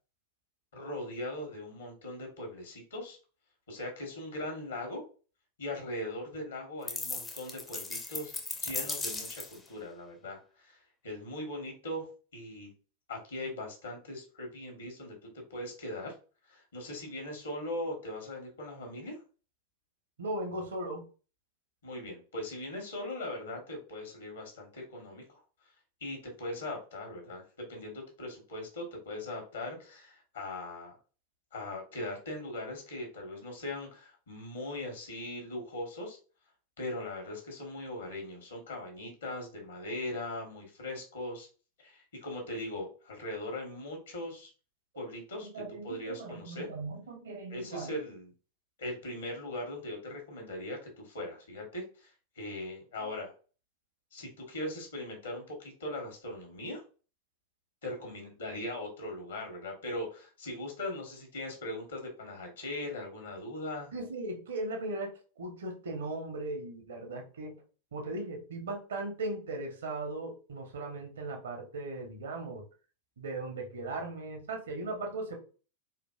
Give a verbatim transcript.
rodeado de un montón de pueblecitos, o sea que es un gran lago y alrededor del lago hay un montón de pueblitos llenos de mucha cultura, la verdad. Es muy bonito y aquí hay bastantes Airbnbs donde tú te puedes quedar. No sé si vienes solo o te vas a venir con la familia. No, vengo solo. Muy bien, pues si vienes solo, la verdad te puede salir bastante económico y te puedes adaptar, ¿verdad? Dependiendo de tu presupuesto, te puedes adaptar a, a quedarte en lugares que tal vez no sean muy así lujosos, pero la verdad es que son muy hogareños, son cabañitas de madera, muy frescos y como te digo, alrededor hay muchos pueblitos que tú podrías conocer. Ese es el, el primer lugar donde yo te recomendaría que tú fueras, fíjate. Eh, ahora, si tú quieres experimentar un poquito la gastronomía, te recomendaría otro lugar, ¿verdad? Pero si gustas, no sé si tienes preguntas de Panajachel, alguna duda. Sí, sí, es que es la primera vez que escucho este nombre y la verdad es que, como te dije, estoy bastante interesado no solamente en la parte, digamos, de donde quedarme, o sea, si hay una parte donde se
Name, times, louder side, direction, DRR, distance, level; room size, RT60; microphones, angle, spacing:
voice 1, 0.7-3.2 3.7-5.0 5.6-8.3 8.6-12.7 13.1-16.1 16.4-19.2 21.8-25.2 26.0-31.0 31.5-36.2 36.8-41.5 41.8-44.5 45.0-46.7 47.5-48.3 48.8-53.3 54.1-56.8 57.8-63.9, left 1 dB, 65° left, 1 dB, 1.1 m, -40 dB
sound 1, 6.9-9.7, left 3 dB, 15° left, 0.5 m, -37 dB
voice 2, 20.2-21.1 44.9-45.0 45.4-47.9 53.0-53.1 63.9-67.5 67.9-72.6 73.2-75.4, right 2 dB, 65° right, 3 dB, 0.8 m, -38 dB
3.7 x 2.4 x 2.3 m, 0.37 s
figure-of-eight pair, 90°, 0 cm